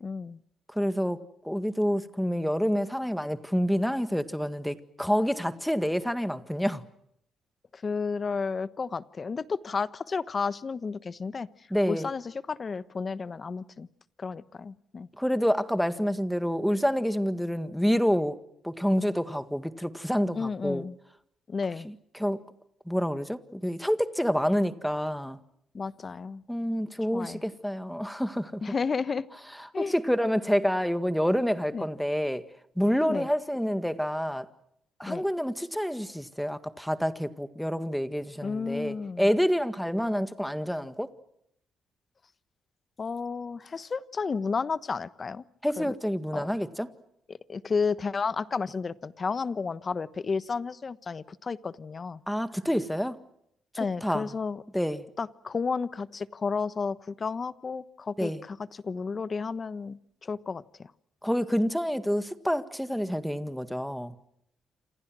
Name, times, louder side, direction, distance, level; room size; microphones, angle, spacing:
voice 1, 0.0-0.4 7.7-11.5 11.9-13.9 14.2-15.1 20.3-21.0 21.5-21.9 25.7-26.4 27.1-27.4 28.6-29.3 29.7-30.0 31.7-31.9 33.1-33.3 35.1-35.2 38.4-39.3 43.0-45.4 45.8-45.9 46.3-46.5 47.3-52.2 53.8-54.6 55.2-60.9, left 5 dB, 35° left, 1.1 m, -32 dB
voice 2, 0.7-1.2 1.4-6.8 11.7-12.1 15.2-18.4 18.6-20.8 21.8-22.4 22.9-25.4 26.5-28.6 29.8-32.4 32.8-34.5 35.0-41.1 45.6-46.9 52.3-53.2 54.0-54.3 54.7-55.1 58.2-58.4 61.2-64.1, equal, ahead, 1.8 m, -28 dB
28.0 x 27.0 x 6.2 m
cardioid pair, 90°, 0 cm